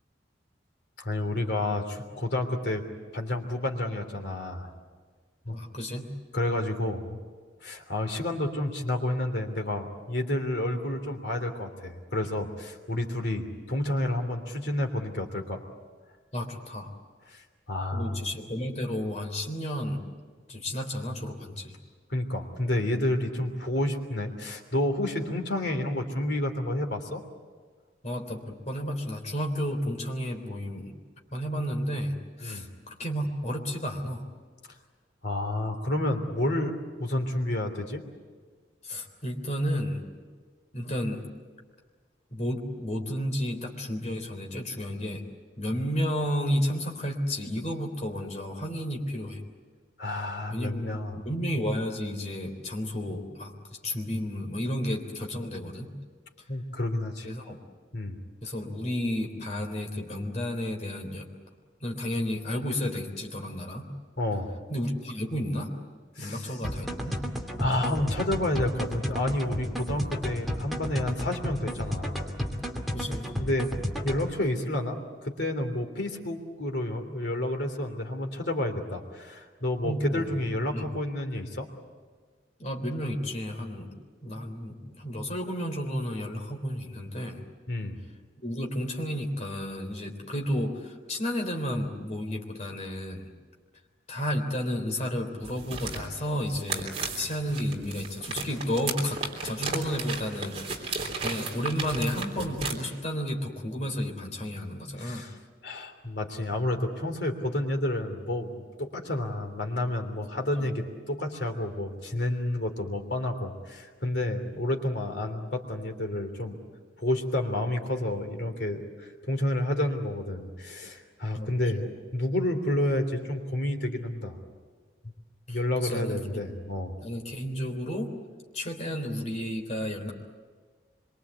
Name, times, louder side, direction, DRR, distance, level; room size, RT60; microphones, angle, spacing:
voice 1, 1.0-2.8 3.1-4.7 5.5-5.6 6.3-7.2 7.6-15.6 17.3-18.2 22.1-27.2 32.4-32.7 35.2-36.7 37.0-38.0 50.0-51.2 56.5-57.3 57.9-58.2 64.2-64.6 66.1-66.6 67.6-72.2 73.4-81.7 87.7-88.0 105.0-105.4 105.6-116.6 117.0-124.4 125.5-127.0, left 1 dB, 65° left, 5 dB, 3.2 m, -30 dB
voice 2, 5.5-6.1 16.3-16.9 17.9-20.0 20.5-21.8 28.0-30.9 31.3-34.2 38.8-40.0 40.7-41.3 42.3-45.2 45.6-49.4 50.5-53.5 53.8-55.9 57.2-57.6 58.4-61.3 61.8-63.9 64.7-65.7 66.2-67.2 72.9-73.3 79.8-80.3 80.7-80.9 82.6-83.9 84.2-87.4 88.4-93.3 94.1-105.2 110.6-110.7 121.3-121.5 125.5-126.4 127.0-128.2 128.5-130.1, equal, 40° left, 2 dB, 3.6 m, -32 dB
sound 1, 66.6-74.3, equal, ahead, 2.5 m, -33 dB
sound 2, 95.4-102.7, right 3 dB, 35° right, 3.5 m, -34 dB
26.0 x 24.0 x 8.3 m, 1.5 s
head